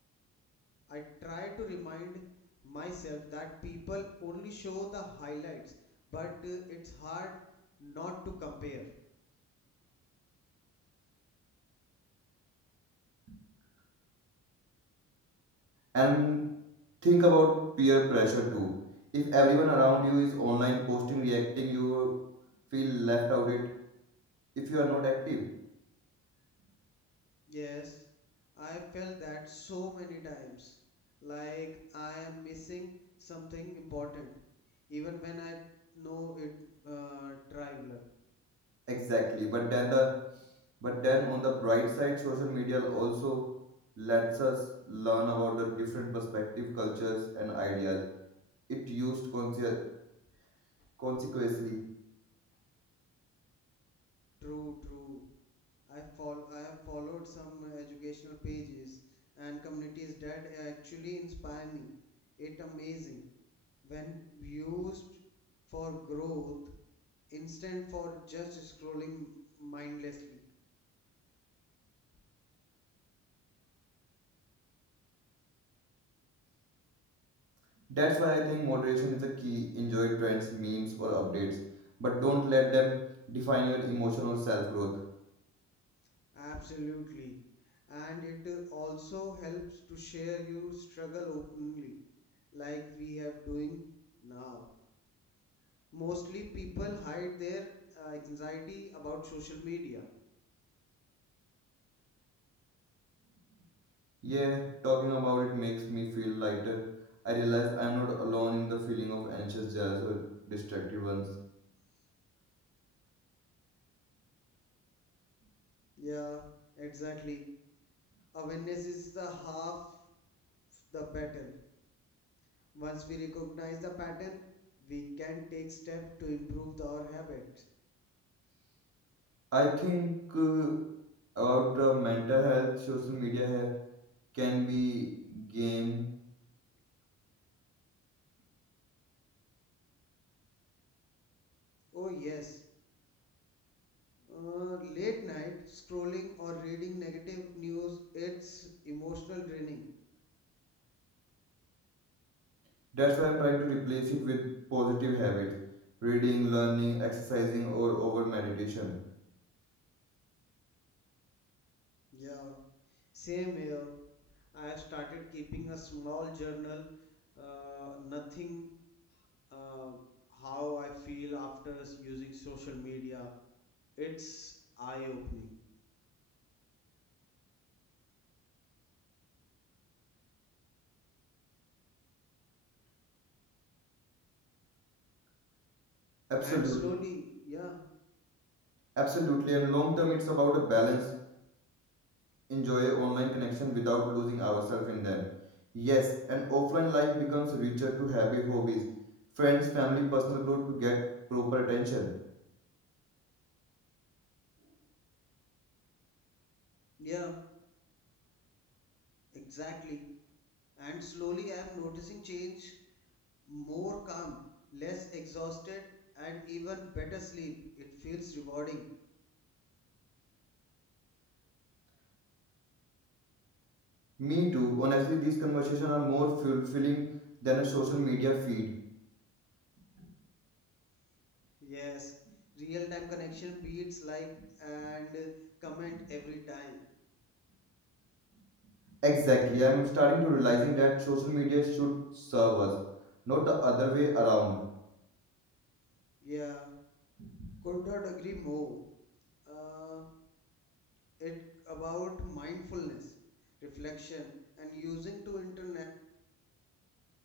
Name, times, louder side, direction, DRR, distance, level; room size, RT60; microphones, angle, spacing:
voice 1, 0.9-2.2 2.6-5.7 6.1-7.4 7.8-8.8 27.5-28.1 28.5-30.8 31.2-32.9 33.2-34.3 34.9-35.6 35.9-38.0 54.4-55.2 55.9-59.0 59.4-61.9 62.4-63.2 63.8-65.0 65.7-66.6 67.3-69.3 69.6-70.4 86.3-87.4 87.9-91.9 92.5-93.8 94.2-94.7 95.9-100.1 116.0-116.4 116.8-117.4 118.3-119.9 120.9-121.5 122.7-124.4 124.8-127.6 141.9-142.6 144.3-149.8 162.1-162.6 163.1-164.0 164.5-166.9 167.4-168.7 169.5-170.0 170.3-173.3 174.0-175.5 186.4-187.9 207.0-207.4 209.3-210.0 210.8-212.7 213.5-214.4 214.7-215.9 216.1-218.9 231.6-232.1 232.6-235.3 235.6-236.8 246.2-246.7 247.6-248.8 249.5-250.1 251.2-251.3 251.7-253.1 253.6-254.3 254.6-255.8, left 2 dB, 35° left, 3 dB, 0.4 m, -41 dB
voice 2, 15.9-16.4 17.0-18.7 19.1-22.1 22.7-23.6 24.7-25.4 38.9-40.1 40.8-43.4 44.0-48.0 48.7-49.7 51.0-51.8 77.9-81.6 82.0-82.9 83.3-84.9 104.2-106.8 107.2-110.2 110.5-111.2 129.5-130.8 131.4-133.7 134.3-136.1 152.9-155.5 156.0-158.9 186.3-186.8 189.0-191.1 192.5-195.2 195.7-198.8 199.4-201.0 201.3-202.1 224.2-227.0 227.4-228.7 239.0-242.7 243.3-244.6 247.2-247.5, equal, 50° right, -1 dB, 0.9 m, -29 dB
3.5 x 2.6 x 2.4 m, 0.85 s
cardioid pair, 90°, 30 cm